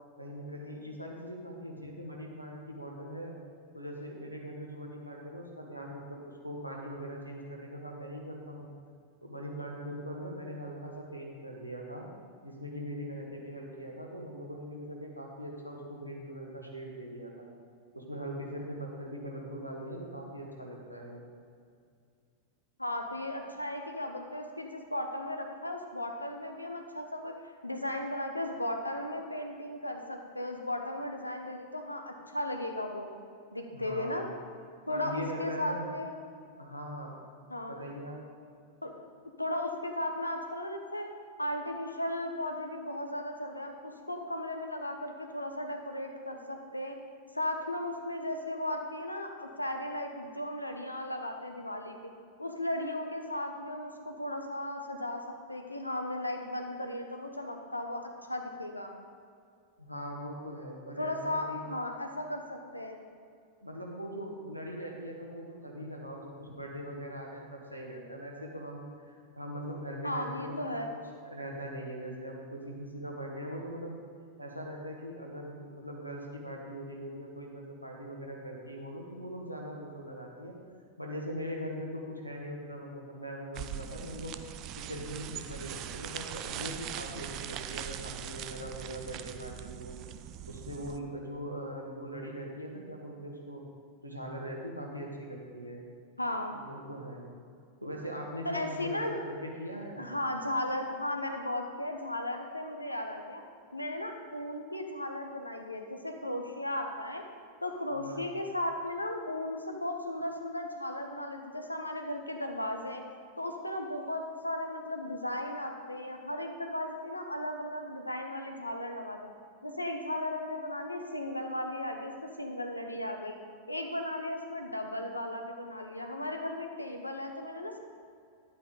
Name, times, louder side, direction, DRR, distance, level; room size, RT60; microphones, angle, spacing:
voice 1, 0.2-3.3 3.7-8.7 9.2-12.1 12.4-17.5 17.9-21.2 33.7-34.3 34.9-35.8 36.6-37.2 37.7-38.2 59.8-61.7 63.6-71.0 71.2-74.0 74.4-80.5 81.0-84.3 84.8-89.9 90.4-93.6 94.0-95.8 96.5-97.3 97.8-100.0 107.9-108.2, equal, 90° right, -1 dB, 1.5 m, -41 dB
voice 2, 22.8-27.3 27.6-33.1 33.5-34.3 34.9-36.1 37.5-37.8 38.8-38.9 39.4-41.1 41.4-47.0 47.3-52.1 52.4-55.2 55.5-58.9 61.0-63.0 70.0-70.9 96.2-96.5 98.4-99.1 100.0-103.4 103.7-107.2 107.6-113.0 113.4-119.3 119.6-123.4 123.7-127.8, left 1 dB, 85° left, 4 dB, 0.9 m, -36 dB
plastic wrapper paper crumple, 83.5-91.0, right 10 dB, 40° right, 0.5 m, -41 dB
10.5 x 8.5 x 3.8 m, 2.3 s
figure-of-eight pair, 90°, 0 cm